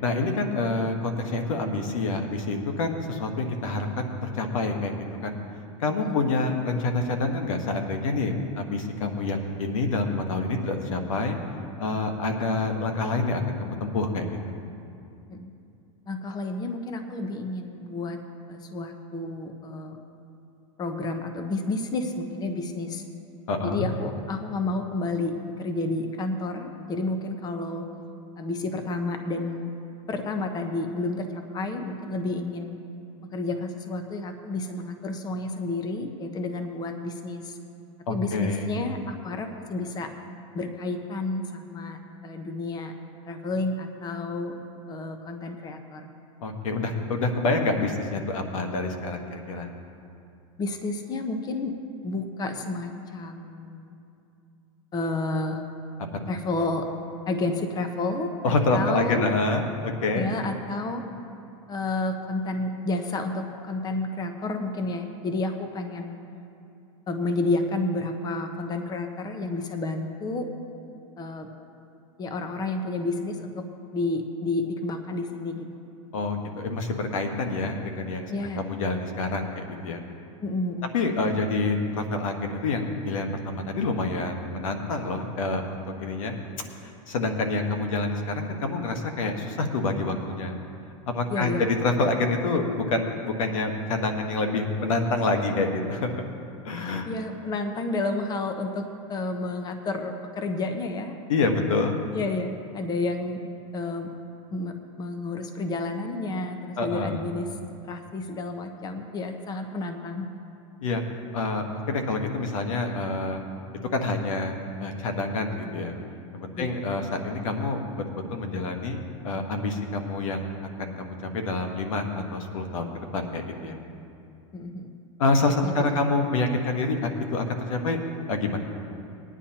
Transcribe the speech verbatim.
Nah ini kan, eee, konteksnya itu ambisi ya, ambisi itu kan sesuatu yang kita harapkan tercapai kayak gitu kan. Kamu punya rencana cadangan nggak seandainya nih ambisi kamu yang ini dalam lima tahun ini tidak tercapai, eee, ada langkah lain yang akan kamu tempuh kayak gitu? Mhm. Langkah lainnya mungkin aku lebih ingin buat, eee, suatu, eee, program atau bis bisnis mungkin ya, bisnis. Jadi Heeh. aku aku nggak mau kembali kerja di kantor, jadi mungkin kalau ambisi pertama dan pertama tadi belum tercapai, mungkin lebih ingin mengerjakan sesuatu yang aku bisa mengatur semuanya sendiri, yaitu dengan buat bisnis. Tapi Oke. bisnisnya aku harap masih bisa berkaitan sama, eee, dunia travelling atau, eee, konten kreator. Oke, udah udah kebayang nggak bisnisnya itu apa dari sekarang kira-kira? Bisnisnya mungkin buka semacam, eee, Apa tuh? travel agensi travel Oh travel agent, atau heeh, oke. ya atau, eee, konten jasa untuk konten kreator mungkin ya. Jadi aku pengen, eee, menyediakan beberapa konten kreator yang bisa bantu, eee, ya orang-orang yang punya bisnis untuk di di dikembangkan di sini gitu. Oh gitu, eh, masih berkaitan ya dengan yang sedang Ya, kamu jalani sekarang kayak gitu ya. mhm mhm. Tapi, eee, jadi travel agent itu yang pilihan pertama tadi lumayan menantang loh, eee, untuk ininya. Sedangkan yang kamu jalani sekarang kan kamu ngerasa kayak susah tuh bagi waktunya. Iya Apakah iya, jadi travel agent itu bukan bukannya cadangan yang lebih menantang lagi kayak gitu? iya menantang dalam hal untuk, eee, mengatur pekerjanya ya. Iya betul. Iya iya, ada yang, eee, me mengurus perjalanannya, terus juga Heeh. administrasi segala macam, ya sangat menantang. Iya, eee, oke deh kalau gitu misalnya, eee, itu kan hanya, eee, cadangan gitu ya. Yang penting, Mhm. eee, saat ini kamu betul-betul menjalani, eee, ambisi kamu yang akan kamu capai dalam lima atau sepuluh tahun ke depan kayak gitu ya. Mhm mhm. Eee, salah satu Ya cara kamu meyakinkan diri kan itu akan tercapai, eee, gimana?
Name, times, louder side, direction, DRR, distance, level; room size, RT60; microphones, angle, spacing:
voice 1, 0.0-4.9 5.2-5.4 5.8-11.4 11.8-14.3 23.5-23.9 38.1-38.7 46.4-49.7 58.4-60.3 76.1-80.0 80.9-86.4 87.1-90.6 91.1-96.1 96.6-97.1 101.3-101.9 106.8-107.2 110.8-111.0 111.3-113.4 113.9-114.5 114.8-115.9 116.3-120.5 120.8-122.0 122.3-123.8 125.2-128.0 128.3-128.6, left 3 dB, 80° left, 4 dB, 1.4 m, -27 dB
voice 2, 16.1-18.2 18.5-20.0 20.8-23.0 23.6-27.9 28.4-29.7 30.1-32.8 33.2-37.6 38.1-40.1 40.5-42.9 43.3-44.6 44.9-46.1 50.6-51.7 52.0-53.9 54.9-55.6 56.3-56.9 57.3-58.3 58.7-59.3 60.1-61.0 61.7-66.2 67.1-70.5 71.2-71.5 72.2-73.7 73.9-75.7 78.3-78.6 80.4-80.9 91.3-91.6 96.8-101.2 102.1-103.4 103.7-104.1 104.5-107.5 107.8-110.3 116.6-116.7 124.5-124.9 125.6-126.0, left 2 dB, 25° left, 6 dB, 1.0 m, -30 dB
20.5 x 9.9 x 2.9 m, 2.6 s
supercardioid pair, 125°, 17 cm